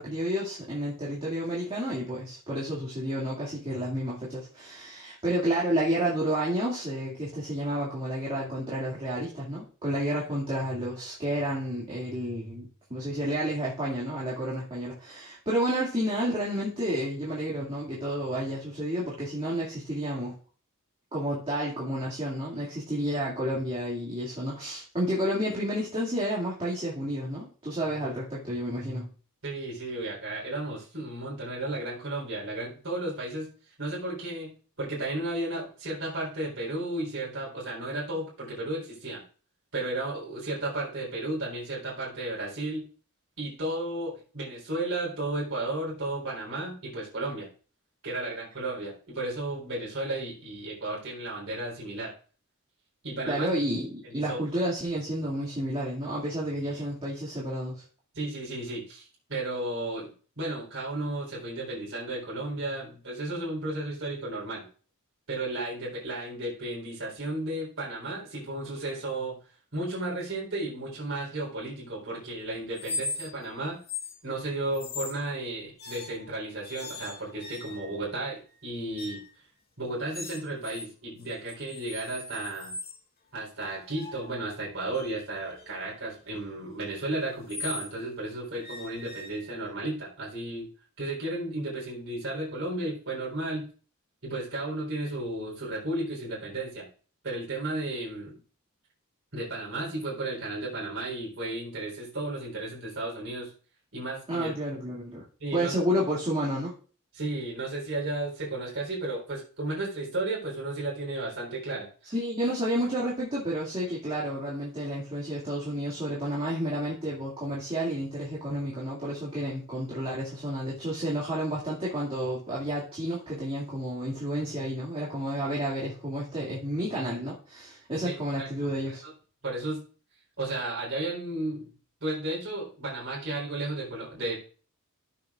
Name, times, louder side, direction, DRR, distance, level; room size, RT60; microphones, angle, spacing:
voice 1, 0.0-20.4 21.1-29.1 53.3-53.9 54.1-57.8 104.3-105.2 105.5-106.7 112.1-129.0, equal, 25° right, -7 dB, 2.3 m, -30 dB
voice 2, 29.4-33.5 33.8-39.2 39.7-42.8 43.4-47.5 48.0-52.1 53.0-53.5 54.0-54.4 56.6-56.8 58.1-64.7 65.3-69.4 69.7-73.8 74.2-79.2 79.8-82.8 83.3-90.7 91.0-93.7 94.2-96.9 97.2-98.4 99.3-103.5 103.9-104.5 105.4-105.7 107.1-112.1 128.0-128.5 128.8-129.1 129.4-129.8 130.4-131.7 132.0-134.4, right 2 dB, 60° right, -5 dB, 4.1 m, -34 dB
sound 1, 72.7-73.5 73.8-74.2 74.7-75.2 75.8-76.3 76.6-78.0 78.9-79.3 80.1-80.9 81.2-83.0 83.6-87.9 88.6-89.8, left 3 dB, 45° left, 1.9 m, -40 dB
15.5 x 6.6 x 2.5 m, 0.41 s
head